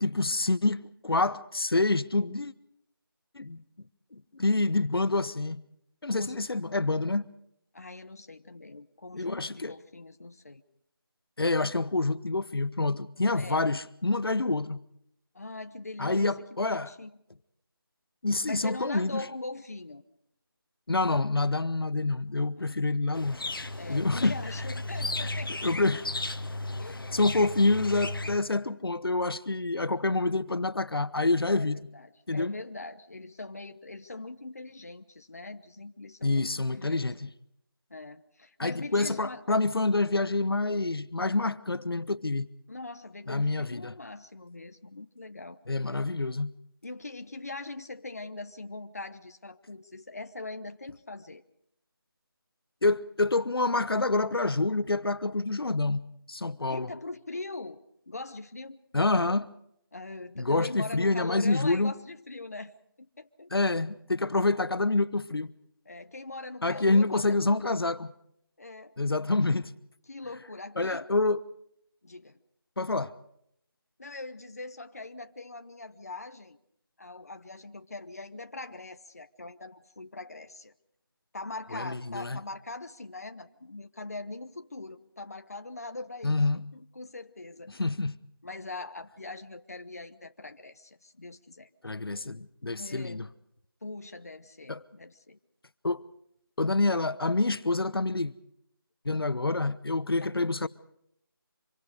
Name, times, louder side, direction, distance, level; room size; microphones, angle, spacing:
voice 1, 0.0-2.5 3.3-3.6 4.1-5.6 6.0-7.2 9.1-9.7 11.4-14.8 16.0-16.9 18.2-19.2 20.9-23.4 23.9-24.4 25.2-25.3 25.6-26.0 27.1-31.8 32.3-32.5 36.2-37.3 38.6-42.5 43.3-43.9 45.7-46.5 52.8-56.9 58.9-59.5 60.4-61.9 63.5-65.5 66.6-68.1 69.0-69.7 70.8-71.4 72.8-73.1 81.7-82.4 86.2-86.6 87.7-88.1 91.8-93.3 94.7-94.8 95.8-96.0 96.6-98.3 99.0-100.7, left 2 dB, 85° left, 1.0 m, -27 dB
voice 2, 7.7-10.6 13.3-13.6 15.3-17.2 18.5-20.0 22.6-22.8 23.8-25.5 26.8-27.0 31.5-31.7 31.9-37.1 37.9-39.4 42.7-45.6 45.9-46.0 46.8-51.4 56.7-57.8 58.1-58.8 59.9-63.5 65.9-67.8 68.6-68.9 70.1-71.1 72.0-72.4 74.0-76.6 77.0-80.7 81.3-86.4 86.7-87.7 88.4-91.7 92.8-93.2 93.8-95.4 100.2-100.4, left 2 dB, 40° left, 1.0 m, -42 dB
sound 1, 23.1-28.4, left 2 dB, 70° left, 1.5 m, -35 dB
26.0 x 24.0 x 5.0 m
figure-of-eight pair, 180°, 12 cm